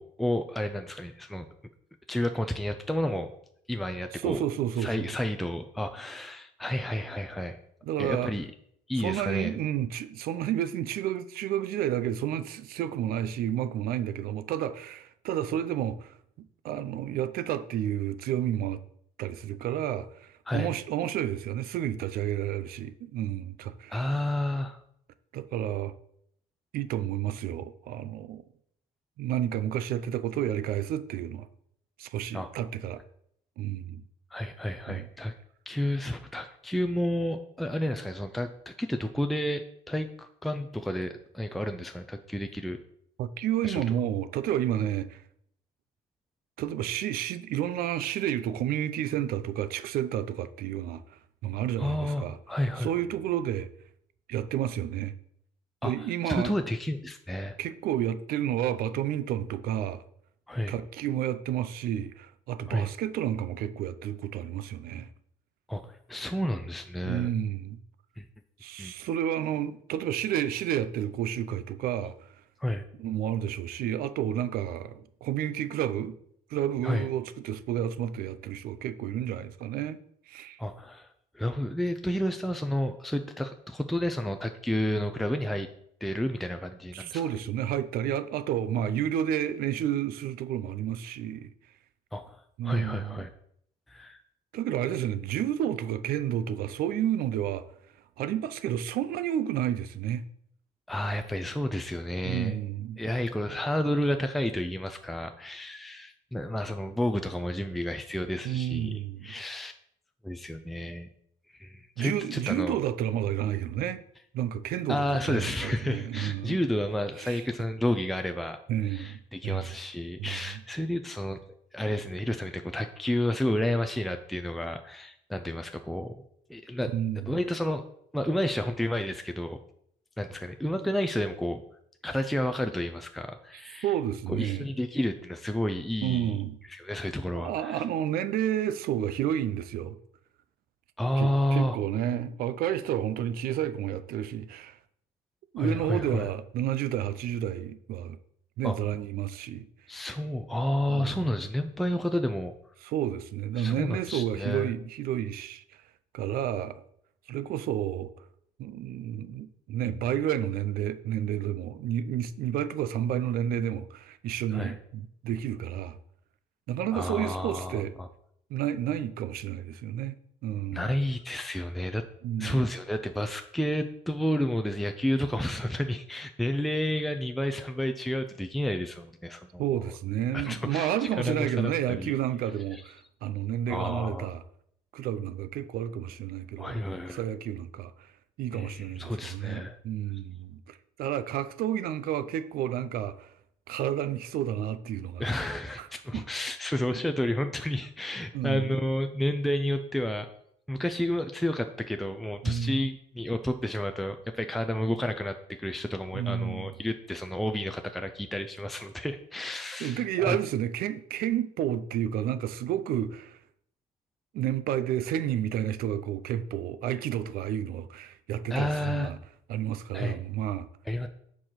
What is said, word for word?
を、あれなんですかね、その、中学校の時にやってたものも、今になってそうそうこう、そうそうそう。再、再度、あ、はいはいはいはい。だかえやっぱら、りいいですそんなに、うかね。ん、ちそんなに別に中学、中学時代だけでそんなに強くもないし、うまくもないんだけども、ただ、ただそれでも、あの、やってたっていう強みもあったりするから、おもし、はい。面白いですよね。すぐに立ち上げられるし。うん。たあだから、いいと思いますよ。あの、何か昔やってたことをやり返すっていうのは、少し経ってあ、から。うん。はいはいはい。卓球、そう、卓球も、ああれなんですかね、その、た卓球ってどこで、体育館とかで何かあるんですかね、卓球できる卓球は今場所とか。もう、例えば今ね、例えばし、し、いろんな市で言うとコミュニティセンターとか地区センターとかっていうようなのがあるじゃないですか。ああ、はいはい。そういうところでやってますよね。で、あ、そういうところ今でできるんですね。結構やってるのはバドミントンとかはい。卓球もやってますし、あとはい。バスケットなんかも結構やってることありますよね。あ、そうなんですね。ううんん。うん。それはあの、例えば市で、市でやってる講習会とかはい。もあるでしょうし、あとなんかコミュニティクラブ、クラはい。ブを作ってそこで集まってやってる人が結構いるんじゃないですかね。あ、なるほど。で、えっと、ひろしさんはその、そういったことで、その卓球のクラブに入ってるみたいな感じなんですかね。そうですよね。入ったり、あ、あと、まあ、有料で練習するところもありますし、あ、うはいはいはん。い。だけどあれですよね、柔道とか剣道とかそういうのではありますけど、そんなに多くないですね。ああ、やっぱりそうですようね。ん。やはりこのハードルが高いと言いますか。なまあ、その防具とかも準備が必要でうすし、ん。そうですよね。うんそれと柔、ちょっとあ柔道だっの、たらまだいらないけどね。なんか剣道とかああ、そうです。いらないですね。う柔ん。道はまあ、最悪その道着があればうん。できますし、うん。それで言うとその、あれですね、ヒロさんみたいにこう卓球はすごい羨ましいなっていうのが、なんて言いますか、こう、えな、うん。割とその、まあ、上手い人は本当に上手いですけど、なんですかね、上手くない人でもこう、形がわかると言いますか、そうですこう、一緒にね。できるっていうのはすごいういいん。ですよね、そういうところは。あ、あの、年齢層が広いんですよ。け、結構あね。若い人は本当に小さい子もやってるし、あ、はい上の方ではいはい。はななじゅう代、はちじゅう代はね、ざらあ、にいますし、そう、ああ、そうなんです。年配の方でも、そうですね。だから年齢層そうなんですが広い、ね。広いしから、それこそ、うん、ね、倍ぐらいの年齢、年齢でも、に、ににばいとかさんばいの年齢でも一緒にはい。できるから、なかなかそういうスポーツってああ、ない、ないかもしれないですよね。うなん。いですよね。だ、うん。そうですよね。だってバスケットボールもです、野球とかもそんなに年齢がにばい、さんばい違うとできないですもんね。そそうでの、すね。あと、まあ、あるかもしれ力の差ないけどね、だったり。野球なんかでも、あの、年齢が離れあたクラブなんか結構あるかもしれないけあ、ど、はいはいはい。特に草野球なんかいいかもしれないですそうですね。けどね。うん。だから格闘技なんかは結構なんか体にきそうだなっていうのが。そうそう、おっしゃる通り、本当に、あうん。の、年代によっては、昔は強かったけど、もううん。年にを取ってしまうと、やっぱり体も動かなくなってくる人とかも、うあの、いん。るって、その オービー の方から聞いたりしますので、で、あれあ、ですよね、憲、憲法っていうか、なんかすごく年配でせんにんみたいな人がこう憲法、合気道とかああいうのをやってたりするのがあありますかあ、はら、い、まあ、あります。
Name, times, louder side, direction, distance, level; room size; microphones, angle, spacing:
voice 1, 0.0-1.5 2.1-3.3 3.7-4.4 4.8-7.6 8.0-8.5 8.9-9.6 20.5-20.7 23.9-24.8 32.3-32.5 34.3-35.3 35.7-42.8 43.6-43.8 51.8-52.9 55.8-57.6 60.5-60.7 62.7-62.9 65.7-67.3 68.2-68.3 68.8-68.9 72.6-72.8 76.8-77.1 80.6-81.1 81.3-85.7 86.0-87.2 92.1-92.4 92.6-93.3 93.9-94.2 100.9-102.6 103.0-108.9 109.2-109.7 110.2-111.1 111.5-112.8 114.9-118.6 118.9-121.4 121.7-126.1 126.5-126.9 127.3-127.9 128.1-129.6 130.2-131.6 132.0-133.9 134.3-136.3 136.7-137.8 141.0-141.8 145.6-146.3 148.6-148.8 149.9-152.5 153.6-154.7 164.5-164.8 166.9-168.1 170.7-172.0 172.4-179.8 180.3-182.1 182.7-182.8 183.7-184.3 186.6-187.2 188.5-189.8 195.2-200.3 200.7-210.4 218.5-219.1 219.9-220.2 220.9-221.1, left 1 dB, ahead, 0.5 m, -31 dB
voice 2, 4.1-5.1 7.8-8.3 9.0-18.8 19.2-24.0 25.3-25.9 26.7-28.4 29.2-31.5 32.0-33.0 33.6-34.0 34.9-35.1 43.2-45.2 46.6-52.4 52.8-53.7 54.3-55.1 55.8-56.5 57.6-60.0 60.7-65.1 67.0-67.8 68.6-72.1 73.0-76.2 76.5-80.0 80.3-80.6 86.9-91.5 92.6-93.3 94.5-97.6 98.2-100.2 102.2-103.0 108.4-109.3 112.0-114.0 114.3-116.6 117.2-117.5 118.7-119.7 120.2-120.6 126.9-127.2 133.8-134.7 136.0-136.6 137.3-140.0 141.2-144.8 145.5-148.2 148.6-149.7 150.9-151.1 152.8-155.6 156.1-156.8 157.3-158.1 158.6-166.0 166.7-167.9 168.5-170.2 170.4-170.9 172.2-172.7 179.6-184.4 184.9-186.8 187.1-188.1 188.4-193.3 193.7-195.3 195.8-195.9 196.1-196.2 196.9-197.0 198.3-198.9 202.4-202.9 206.1-206.7 209.8-213.4 214.3-219.2 219.5-220.7, right 11 dB, 85° right, 0.6 m, -31 dB
6.8 x 4.8 x 5.7 m
cardioid pair, 125°, 15 cm